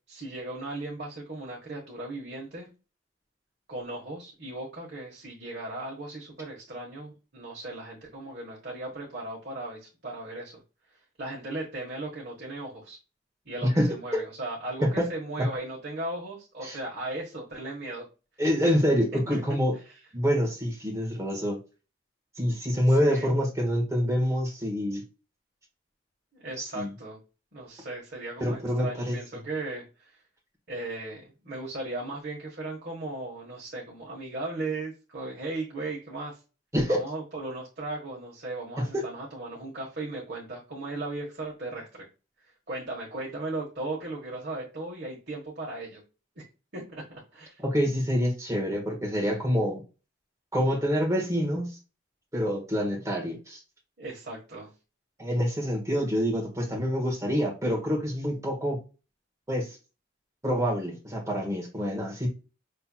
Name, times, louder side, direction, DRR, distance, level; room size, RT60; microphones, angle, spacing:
voice 1, 0.1-2.7 3.7-10.6 11.2-13.0 13.4-18.0 18.6-18.7 19.3-19.4 19.9-20.0 22.9-23.3 26.3-27.2 27.5-30.1 30.7-36.4 36.9-42.1 42.7-46.0 46.3-46.4 46.7-47.6 54.0-54.7, right 2 dB, 55° right, -4 dB, 1.3 m, -37 dB
voice 2, 18.4-19.8 20.1-21.6 22.4-25.0 26.6-26.9 28.4-29.2 36.7-37.0 38.9-39.0 47.6-49.8 50.5-51.8 52.3-53.6 55.2-58.8 59.5-59.8 60.4-62.3, equal, 15° right, 0 dB, 1.4 m, -26 dB
5.7 x 3.3 x 2.2 m, 0.31 s
head